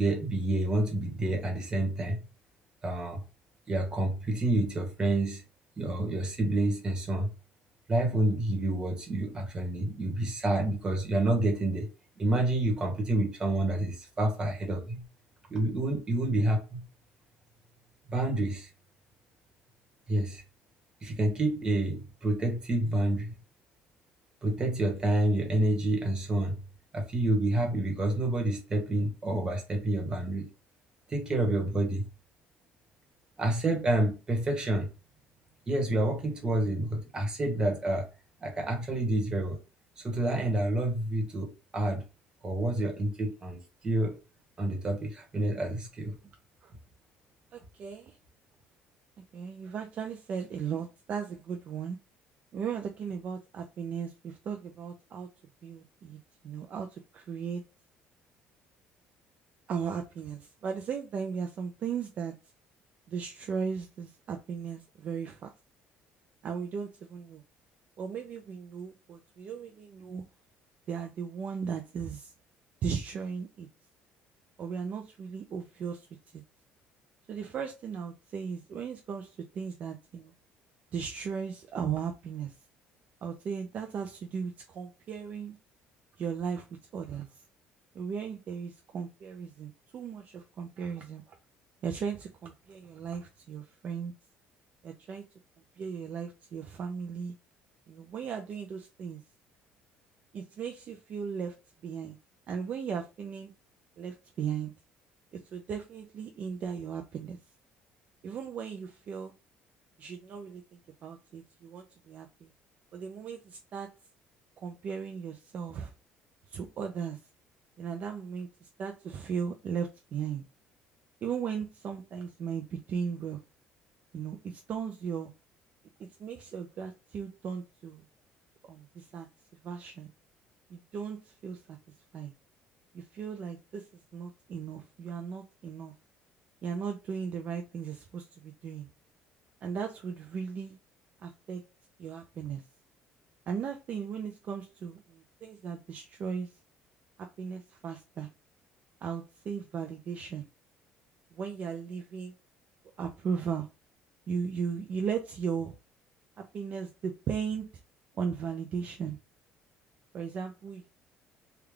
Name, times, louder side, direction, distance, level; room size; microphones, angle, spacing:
voice 1, 0.0-2.2 2.8-3.2 3.7-5.4 5.8-7.3 7.9-11.9 12.2-15.1 15.5-16.9 18.1-18.7 20.1-20.4 21.0-23.3 24.4-26.6 26.9-30.5 31.1-32.1 33.4-34.9 35.7-38.1 38.4-39.6 40.0-42.0 42.4-44.2 44.6-46.1, right 1 dB, 20° right, 1.1 m, -28 dB
voice 2, 47.5-48.2 49.2-52.0 52.5-55.3 55.6-57.6 59.7-62.3 63.1-65.5 66.4-67.4 68.0-70.2 70.9-72.3 72.8-73.7 74.6-76.1 76.3-76.4 77.3-80.3 80.9-82.6 83.2-85.6 86.2-86.7 86.9-87.4 87.9-91.4 91.8-94.1 94.8-95.2 95.7-97.4 97.9-99.2 100.3-101.5 101.8-102.2 102.5-103.5 104.0-104.7 105.3-107.4 108.2-109.3 110.0-112.5 112.9-113.9 114.6-115.9 116.5-117.2 117.8-120.4 121.2-123.4 124.1-125.3 126.0-128.0 128.7-129.3 129.6-130.1 130.7-131.8 132.1-132.3 132.9-135.9 136.6-138.9 139.6-140.8 141.2-141.6 142.0-142.6 143.5-146.6 147.2-148.3 149.0-150.4 151.3-152.3 153.0-153.7 154.3-155.7 156.4-157.7 158.1-159.2 160.1-160.9, right 6 dB, 40° right, 0.4 m, -37 dB
3.3 x 2.3 x 3.5 m
cardioid pair, 150°, 4 cm